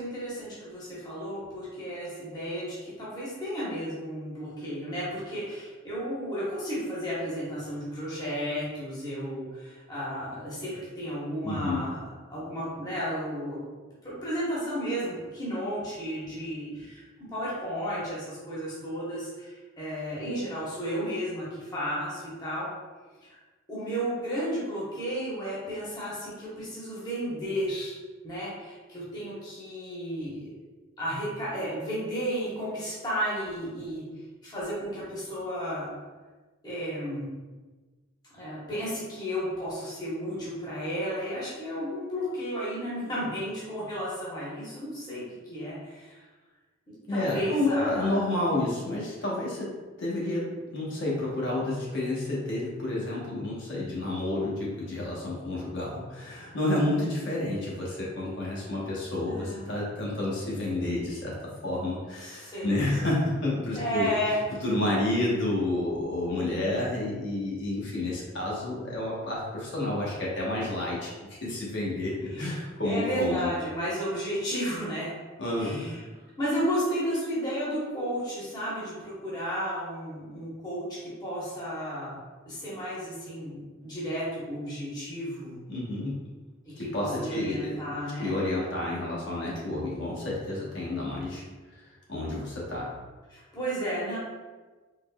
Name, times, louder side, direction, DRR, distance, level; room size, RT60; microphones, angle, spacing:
voice 1, 0.0-13.6 14.0-17.0 17.3-22.7 23.2-23.3 23.7-28.0 28.2-30.5 31.0-34.0 34.4-35.9 36.6-37.2 38.3-45.2 45.5-46.2 47.1-48.2 56.8-57.1 59.2-59.8 62.2-63.2 63.7-64.6 66.3-66.9 72.8-75.1 75.6-76.0 76.4-82.2 82.5-85.5 86.8-88.4 93.3-94.2, equal, 20° left, -9 dB, 1.0 m, -33 dB
voice 2, 11.4-11.8 47.1-49.7 50.0-64.1 64.6-71.1 71.4-73.5 75.4-75.9 85.7-86.2 86.8-91.4 91.8-92.9, left 1 dB, 60° left, -5 dB, 1.1 m, -30 dB
4.0 x 3.2 x 2.2 m, 1.3 s
head